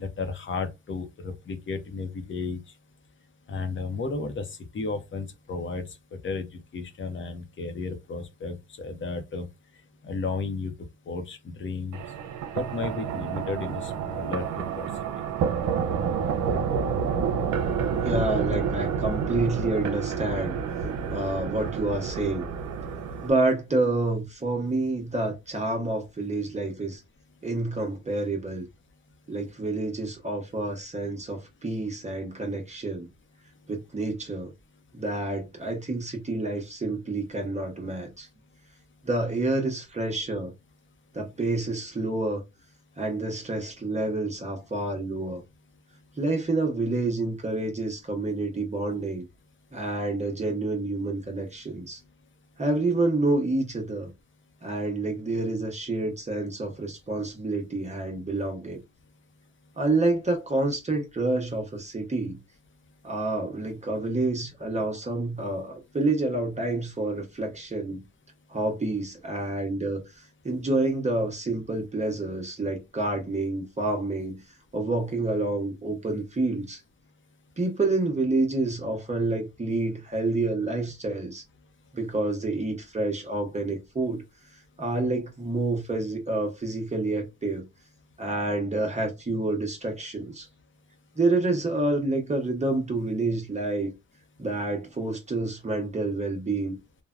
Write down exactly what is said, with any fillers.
that are hard to replicate in a village. And uh, moreover, the city often provides better education and career prospects uh, that uh, allowing you to pursue dreams that might be limited in a smaller bigger city. Yeah, like I completely understand uh, what you are saying. But uh, for me, the charm of village life is incomparable. Like villages offer a sense of peace and connection with nature that I think city life simply cannot match. The air is fresher, the pace is slower, and the stress levels are far lower. Life in a village encourages community bonding and uh, genuine human connections. Everyone know each other, and like there is a shared sense of responsibility and belonging. Unlike the constant rush of a city, uh, like a village allows some uh, village allow times for reflection, hobbies, and uh, enjoying the simple pleasures like gardening, farming, or walking along open fields. People in villages often like lead healthier lifestyles because they eat fresh organic food, are like more phys- uh, physically active, and uh, have fewer distractions. There is a, like a rhythm to village life that fosters mental well-being.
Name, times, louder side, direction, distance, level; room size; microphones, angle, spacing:
voice 1, 0.0-2.6 3.5-4.4 4.7-5.8 6.2-6.5 6.7-9.5 10.0-10.7 11.1-12.0 12.5-14.9, left 4 dB, 40° left, 0.8 m, -33 dB
sound 1, 11.9-23.3, right 6 dB, 80° right, 0.6 m, -29 dB
voice 2, 18.0-20.5 21.1-22.5 23.2-27.0 27.4-28.6 29.3-33.1 33.7-34.5 34.9-38.3 39.0-40.5 41.1-42.4 43.0-45.4 46.2-49.3 49.7-52.0 52.6-54.1 54.6-58.8 59.8-62.4 63.0-68.0 68.5-74.4 74.7-76.8 77.6-81.4 81.9-84.2 84.8-87.7 88.2-90.5 91.2-93.9 94.4-96.8, right 2 dB, 25° right, 0.9 m, -28 dB
3.2 x 2.2 x 2.4 m
cardioid pair, 90°, 30 cm